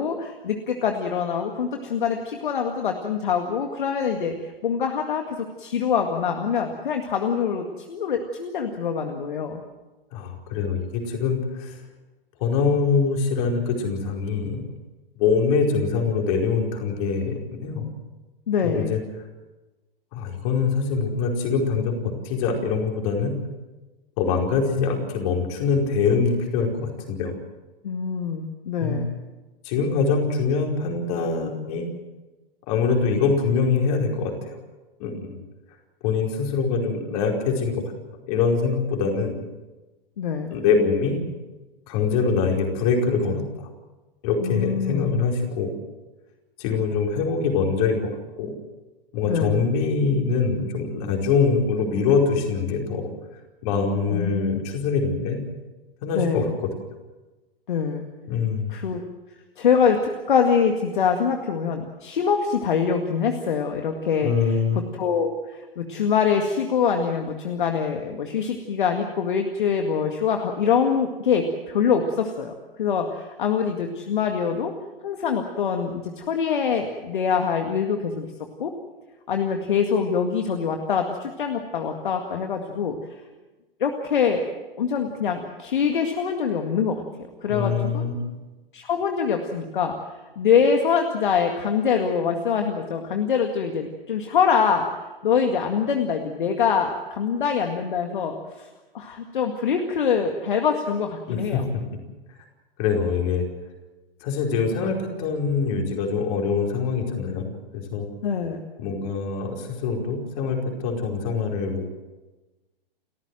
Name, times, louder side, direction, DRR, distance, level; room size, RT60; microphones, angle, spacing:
voice 1, 0.0-9.6 18.5-18.9 27.8-29.1 40.2-40.5 44.4-45.1 49.2-49.6 54.1-54.6 56.1-56.5 57.7-58.1 58.7-59.0 59.6-60.0 60.3-64.3 65.0-74.7 75.0-78.3 78.6-78.7 79.3-83.0 83.8-84.4 84.8-88.0 88.7-90.0 90.4-98.7 98.9-101.6 108.2-108.6, left 6 dB, 60° left, 4 dB, 2.1 m, -24 dB
voice 2, 10.1-11.8 12.4-14.6 15.1-17.9 18.6-19.0 20.1-23.3 24.2-27.4 28.8-29.0 29.6-31.9 32.7-34.6 35.0-35.4 36.0-37.8 38.3-39.4 40.5-41.2 41.9-43.5 44.2-45.7 46.6-48.6 49.1-53.1 53.6-55.4 56.0-56.7 58.3-58.8 64.2-64.8 87.4-88.3 101.3-101.6 102.8-103.5 104.2-108.1 108.8-111.9, left 5 dB, 40° left, 1 dB, 4.8 m, -24 dB
30.0 x 14.0 x 7.7 m, 1.2 s
figure-of-eight pair, 110°, 29 cm